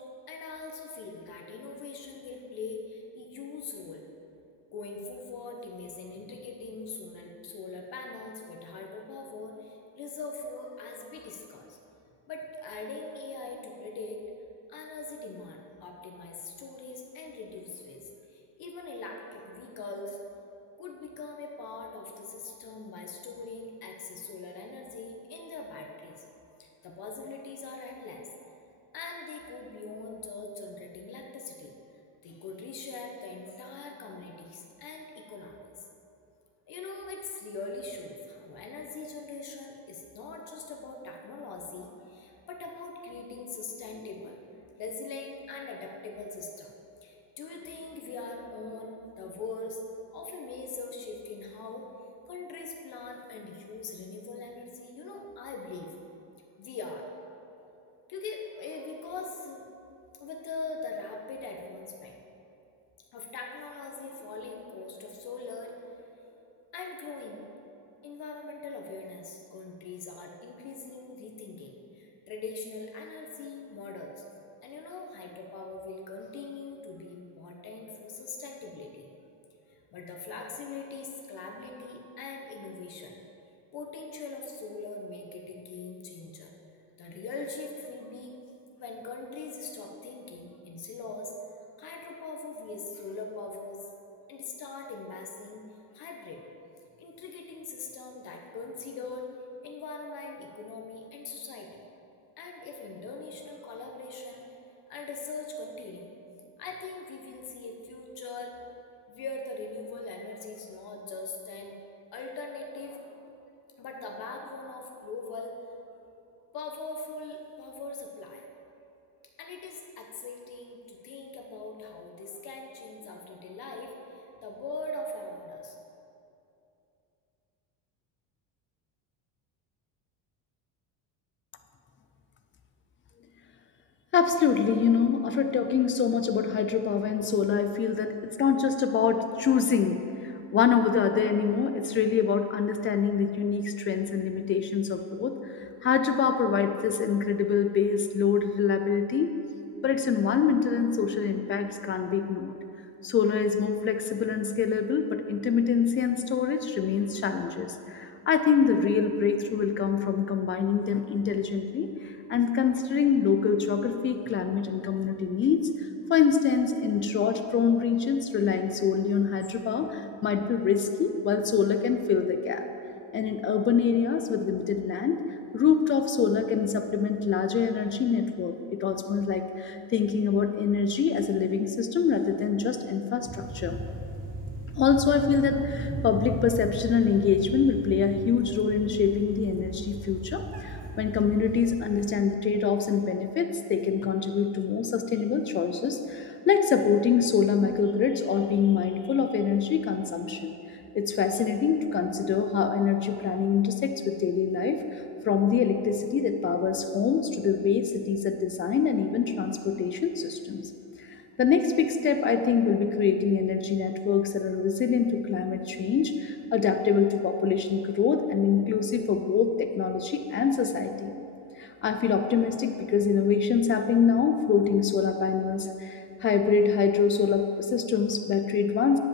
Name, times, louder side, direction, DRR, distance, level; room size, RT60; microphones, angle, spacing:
voice 1, 0.3-4.0 4.7-11.8 12.3-14.2 14.7-18.0 18.3-20.2 20.8-26.1 26.6-28.2 28.9-31.7 32.2-35.7 36.7-46.7 47.0-49.8 50.1-51.9 52.3-55.9 56.6-57.1 57.4-57.7 58.1-59.6 60.2-62.2 63.1-66.4 66.7-67.4 68.0-74.2 74.6-79.1 79.7-83.2 83.7-86.5 87.0-88.3 88.8-91.3 91.8-93.8 94.3-95.6 95.9-96.4 96.9-99.3 99.6-101.8 102.4-104.4 104.9-106.1 106.6-108.8 109.1-111.7 112.1-113.2 113.8-115.5 115.9-116.0 116.5-118.5 119.4-125.8, left 3 dB, 50° left, 1 dB, 1.2 m, -41 dB
voice 2, 134.1-145.5 145.8-149.3 149.8-152.5 153.0-165.7 166.1-172.7 173.1-183.8 184.7-200.5 200.9-210.7 211.0-221.1 221.6-229.0, left 7 dB, 30° left, 8 dB, 0.3 m, -25 dB
sound 1, 183.2-192.2, right 1 dB, 20° right, 1.3 m, -37 dB
10.0 x 5.2 x 7.2 m, 2.7 s
cardioid pair, 140°, 46 cm